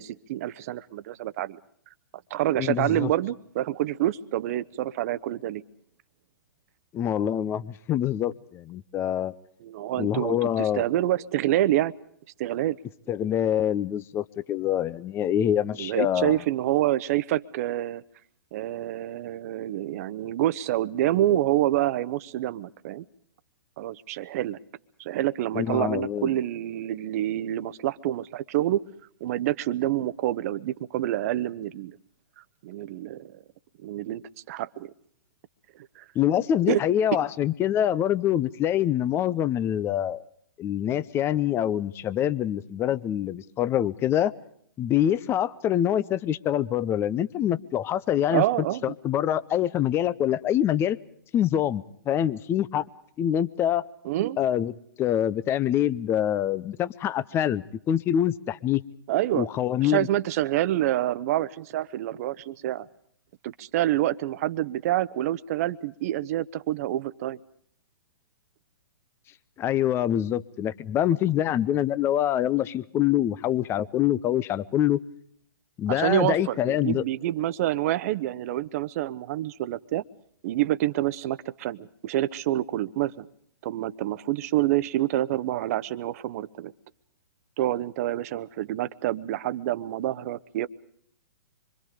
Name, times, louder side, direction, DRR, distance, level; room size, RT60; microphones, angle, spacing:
voice 1, 0.0-1.6 2.3-5.6 9.6-11.9 12.4-12.8 15.8-18.0 18.5-23.0 23.8-24.6 25.0-28.8 29.2-32.0 32.6-33.4 33.8-34.9 36.0-36.1 36.7-36.8 48.3-48.9 54.0-54.4 59.1-59.5 59.8-62.9 63.4-67.4 75.9-80.0 80.4-83.2 83.6-86.7 87.6-90.7, right 14 dB, 45° right, 14 dB, 1.1 m, -27 dB
voice 2, 2.6-3.1 6.9-9.3 10.0-10.9 13.1-16.4 25.5-26.3 36.1-40.2 40.6-44.3 44.8-48.4 48.8-51.0 51.3-52.8 53.2-53.9 54.4-54.7 55.0-58.8 59.4-60.1 69.6-75.0 75.8-77.0, left 11 dB, 20° left, 17 dB, 0.9 m, -25 dB
26.0 x 25.0 x 5.1 m, 0.66 s
figure-of-eight pair, 120°, 11 cm